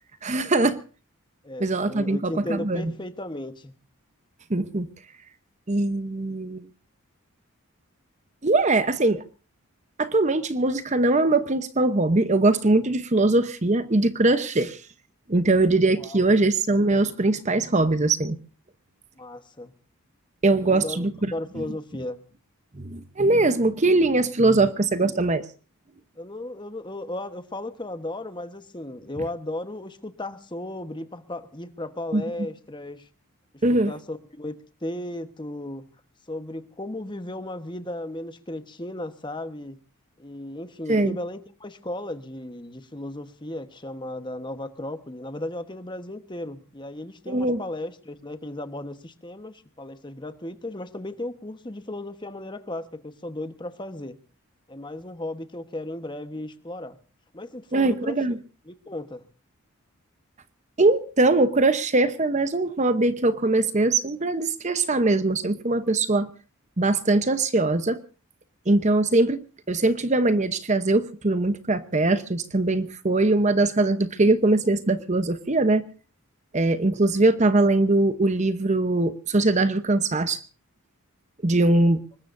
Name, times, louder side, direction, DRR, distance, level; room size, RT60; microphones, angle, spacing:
voice 1, 0.2-0.8 1.6-2.9 4.5-4.9 5.7-6.6 8.4-9.2 10.0-14.8 15.3-18.4 20.4-21.1 22.8-25.4 32.1-32.2 33.6-33.9 40.9-41.2 47.3-47.6 57.7-58.4 60.8-66.3 66.8-68.0 68.7-75.9 76.5-80.4 81.4-82.0, right 2 dB, 30° right, 12 dB, 0.9 m, -21 dB
voice 2, 1.4-3.7 15.9-16.2 19.2-19.7 20.6-22.2 26.2-33.1 33.7-34.5 34.8-35.8 36.3-39.8 40.2-54.2 54.7-57.0 57.3-58.2 58.7-59.2, left 1 dB, 20° left, 10 dB, 1.2 m, -35 dB
24.5 x 21.0 x 2.6 m, 0.37 s
head